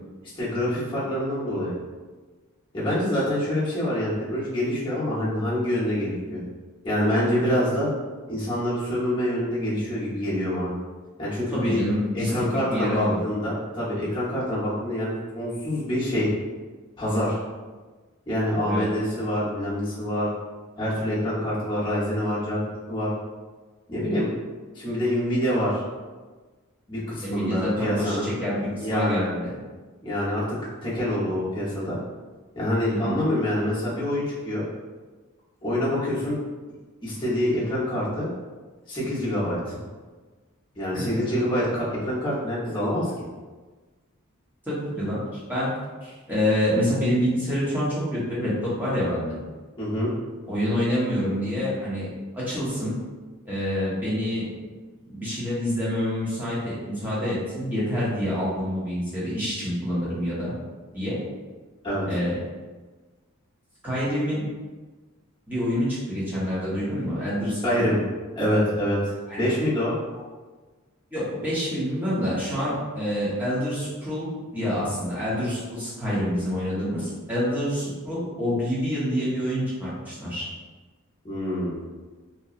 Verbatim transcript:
İşte grafik farklarından dolayı. Ya bence zaten şöyle bir şey var, yani teknoloji gelişiyor ama hani hangi yönde gelişiyor? Yani bence biraz da insanları sömürme yönünde gelişiyor gibi geliyor bana. Yani çünkü Tabii bir canım. ekran Kesinlikle bir kartına yere bağlı. baktığında, tabii ekran kartına baktığında yani sonsuz bir şey, pazar. Yani Evet. A M D'si var, bilmem nesi var, her türlü ekran kartı var, Ryzen'i var, cartı var. Ne bileyim. Şimdi bir de Nvidia var bir Nvidia kısmında zaten başı piyasanın. çeken bir kısma Yani geldi. yani artık tekel oldu o piyasada. Yani Hı hani hı. anlamıyorum, yani mesela bir oyun çıkıyor. Oyuna bakıyorsun, istediği ekran kartı sekiz gigabayt. Yani sekiz gigabayt ka- ekran kartını herkes alamaz ki. Tabii ki de var. Ben eee, mesela benim bilgisayarım şu an çok kötü. Laptop var ya bende. Hı hı. Oyun oynamıyorum diye hani açılsın, eee, beni bir şeyler izlememe müsaade, müsaade etsin yeter diye aldım bu bilgisayarı, iş için kullanırım ya da diye. Evet. Eee Skyrim'in bir oyunu çıktı geçenlerde, duydun mu? Elder Scrolls. Skyrim. Evet, evet. Beş Aynen. miydi o? Yok, beş bilmiyorum da şu an e, Elder Scroll diye, aslında Elder Scrolls Skyrim bizim oynadığımız. Elder Scroll Oblivion diye bir oyun çıkartmışlar. Hmm.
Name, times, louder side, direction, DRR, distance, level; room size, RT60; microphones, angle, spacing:
voice 1, 0.4-1.7 2.7-6.4 6.8-7.9 8.3-10.7 11.2-11.8 12.1-16.3 17.0-17.4 18.3-20.3 20.8-22.6 22.9-23.1 23.9-24.3 24.7-25.8 26.9-28.3 28.8-29.2 30.0-30.6 30.8-32.0 32.5-34.6 35.6-36.4 37.0-38.3 38.9-39.7 40.8-43.1 49.8-50.1 61.8-62.0 67.6-68.0 68.4-69.0 69.3-69.9 81.2-81.8, left 1 dB, 25° left, -9 dB, 0.8 m, -26 dB
voice 2, 11.5-13.2 18.7-18.9 27.2-29.5 32.9-33.1 40.9-41.2 44.6-45.2 45.5-45.7 46.0-49.4 50.5-52.1 52.3-52.9 53.4-54.4 55.1-60.5 60.9-61.2 62.0-62.4 63.8-64.4 65.5-67.9 69.3-69.4 71.1-80.5, equal, 10° right, -10 dB, 0.9 m, -27 dB
2.8 x 2.2 x 2.4 m, 1.3 s
head